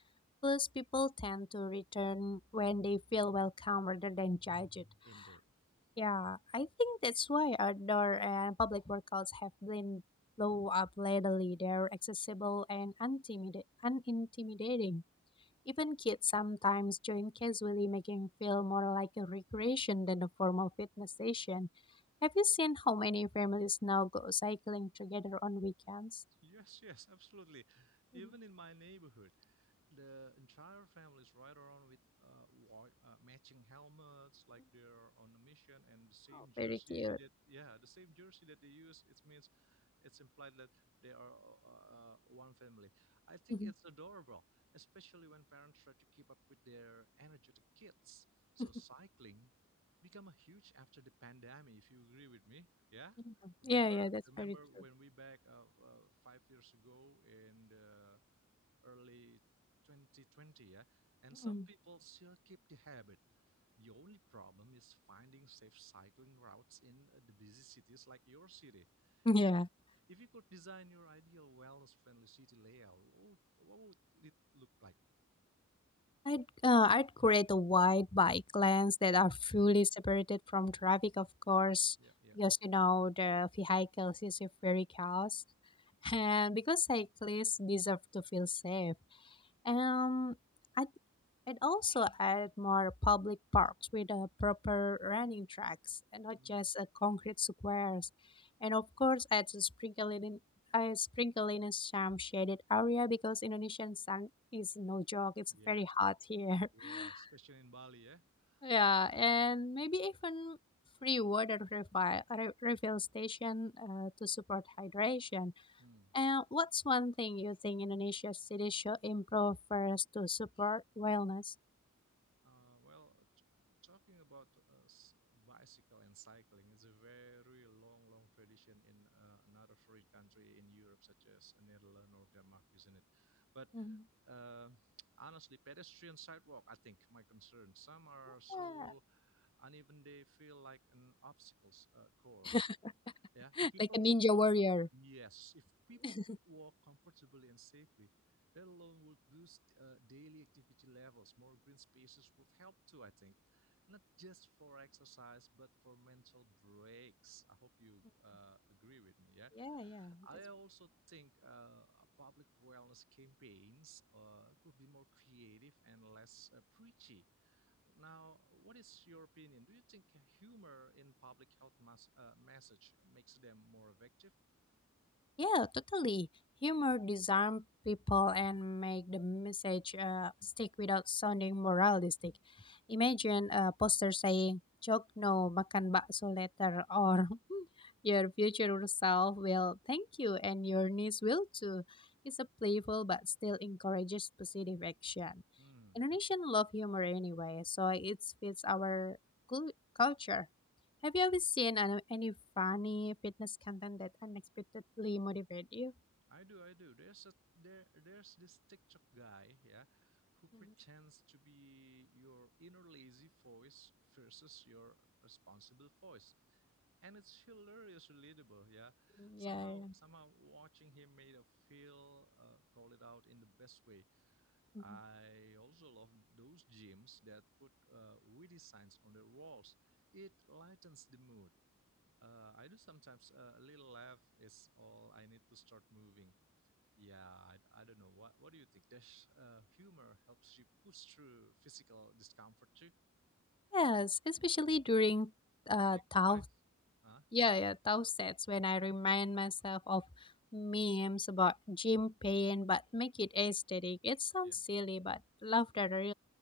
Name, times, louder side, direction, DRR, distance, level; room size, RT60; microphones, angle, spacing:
voice 1, 0.4-4.8 5.1-5.3 6.0-10.0 10.4-15.0 15.7-21.7 22.2-26.2 36.3-37.2 43.5-43.7 53.6-54.6 61.4-61.6 69.2-69.7 76.2-82.0 82.3-85.4 86.0-88.9 89.6-90.4 90.7-90.9 91.5-98.1 98.6-100.4 100.7-107.2 108.6-110.6 111.0-115.5 116.1-121.5 133.8-133.9 138.5-138.9 142.4-142.8 143.6-144.9 146.0-146.2 159.6-160.2 175.4-176.3 176.6-182.3 182.6-191.8 192.2-195.4 195.9-198.2 198.4-199.2 199.5-199.7 200.0-200.5 201.0-204.4 204.7-205.9 219.4-219.9 224.7-224.8 243.7-245.3 245.7-246.4 247.3-256.1, left 3 dB, 25° left, 1.1 m, -34 dB
voice 2, 5.0-5.4 26.4-48.2 48.6-49.5 50.0-53.2 53.6-58.2 58.8-59.4 59.8-63.2 63.8-69.5 70.1-74.9 79.5-79.8 82.0-82.4 96.3-96.7 105.5-105.9 106.7-108.7 115.8-116.1 122.4-134.0 134.2-142.7 143.3-144.4 144.9-148.1 148.5-174.3 195.6-196.0 206.3-216.6 217.0-231.5 232.2-236.4 237.0-242.9 245.9-246.0 246.3-246.4 247.0-247.2 254.4-254.6, right 3 dB, 65° right, 4.1 m, -58 dB
open air
head